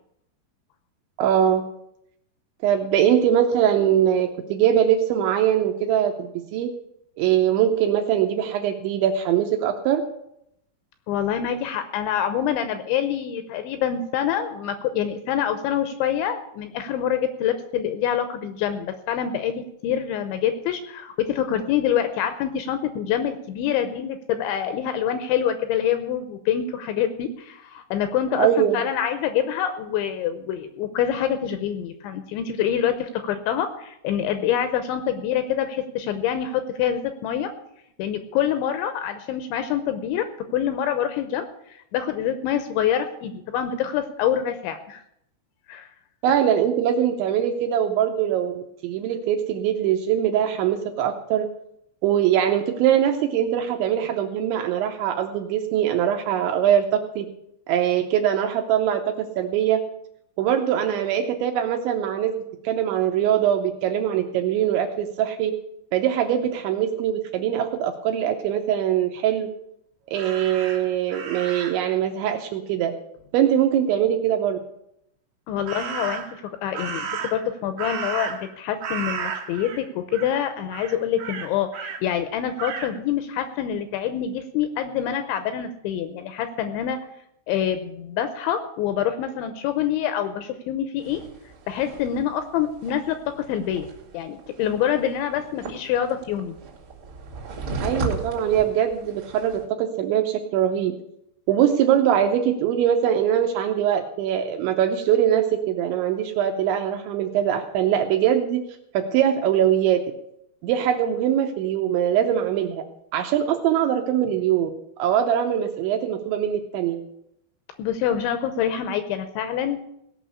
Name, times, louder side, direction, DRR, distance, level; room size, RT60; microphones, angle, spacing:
voice 1, 1.2-1.6 2.6-6.7 7.2-10.0 28.4-28.8 46.2-51.5 52.0-57.3 57.7-59.8 60.4-62.3 62.6-65.6 65.9-69.5 70.1-72.9 73.3-74.6 97.8-100.9 101.5-108.6 108.9-110.0 110.6-112.8 113.1-114.7 115.0-117.0, right 10 dB, 80° right, 4 dB, 2.9 m, -22 dB
voice 2, 11.1-37.5 38.0-40.3 40.5-45.0 45.7-45.9 75.5-87.0 87.5-91.2 91.7-93.9 94.1-96.6 117.8-119.9, left 9 dB, 80° left, 9 dB, 2.8 m, -26 dB
Crow, 70.1-71.9 75.6-76.4 76.7-78.5 78.8-79.8 80.1-80.4 80.7-82.0 82.6-82.9, right 7 dB, 60° right, 2.4 m, -33 dB
sound 1, 91.0-99.6, right 3 dB, 45° right, 1.8 m, -37 dB
17.5 x 6.0 x 8.1 m, 0.77 s
omnidirectional pair, 5.9 m